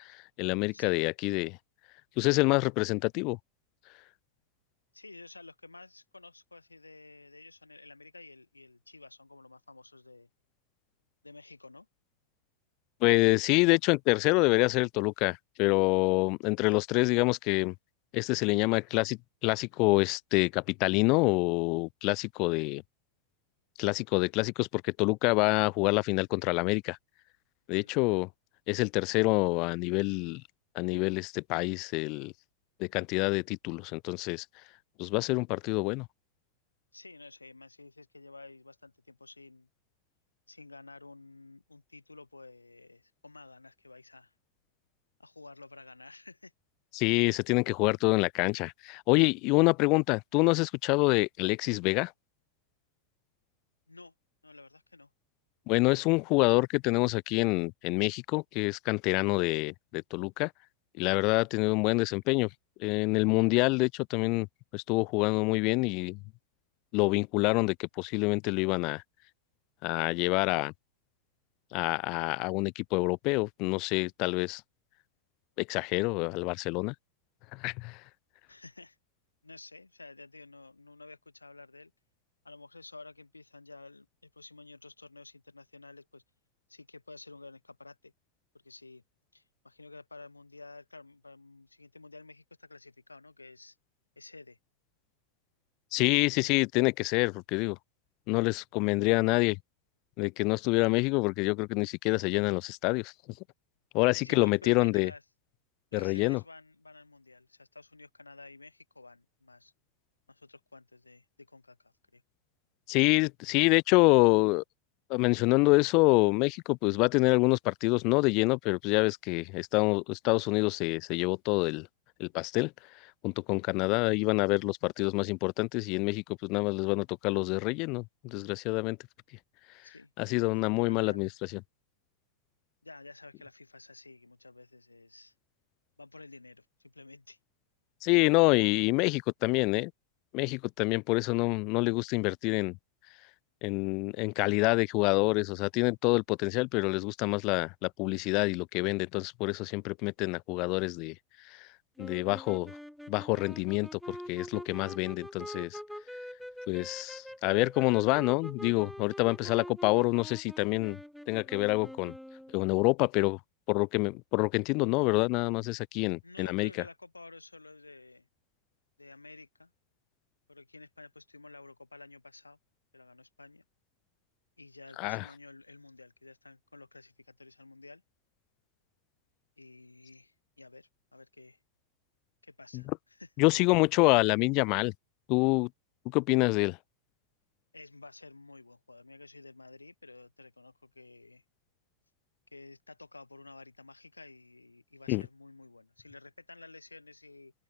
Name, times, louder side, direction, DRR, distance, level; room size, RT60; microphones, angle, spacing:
voice 1, 0.4-1.6 2.2-3.4 13.0-17.7 18.1-22.8 23.8-27.0 27.7-28.3 28.7-30.4 30.8-32.3 32.8-34.4 35.0-36.1 46.9-52.1 55.7-60.5 61.0-62.5 62.8-64.5 64.7-66.2 66.9-69.0 69.8-70.7 71.7-74.6 75.6-76.9 77.5-78.0 95.9-97.8 98.3-99.6 100.2-103.1 103.9-105.1 105.9-106.4 112.9-114.6 115.1-121.9 122.2-122.7 123.2-129.0 130.2-131.3 138.0-139.9 140.3-142.8 143.6-151.1 151.6-151.7 152.0-152.7 153.1-155.8 156.7-161.0 161.3-162.1 162.5-163.4 163.7-166.7 175.0-175.2 182.7-182.8 183.4-184.9 185.3-185.7 186.1-186.8 195.1-195.2, left 27 dB, 45° left, 0.7 m, -27 dB
voice 2, 4.9-10.3 11.2-11.9 27.7-27.9 36.9-39.7 40.5-44.3 45.2-46.5 53.9-54.1 54.4-55.1 78.5-79.0 79.4-81.9 82.4-86.2 86.7-88.1 88.6-89.0 89.3-93.8 94.2-94.6 104.2-105.2 105.9-109.7 110.3-112.2 129.8-130.1 130.5-131.3 132.8-135.3 136.0-137.4 166.2-168.3 169.0-169.7 170.5-172.6 172.9-173.6 174.6-178.0 179.6-181.6 182.4-183.3 187.7-191.4 192.5-197.5, left 3 dB, 80° left, 4.8 m, -51 dB
sound 1, 152.0-162.7, equal, ahead, 1.6 m, -44 dB
open air
figure-of-eight pair, 90°, 0 cm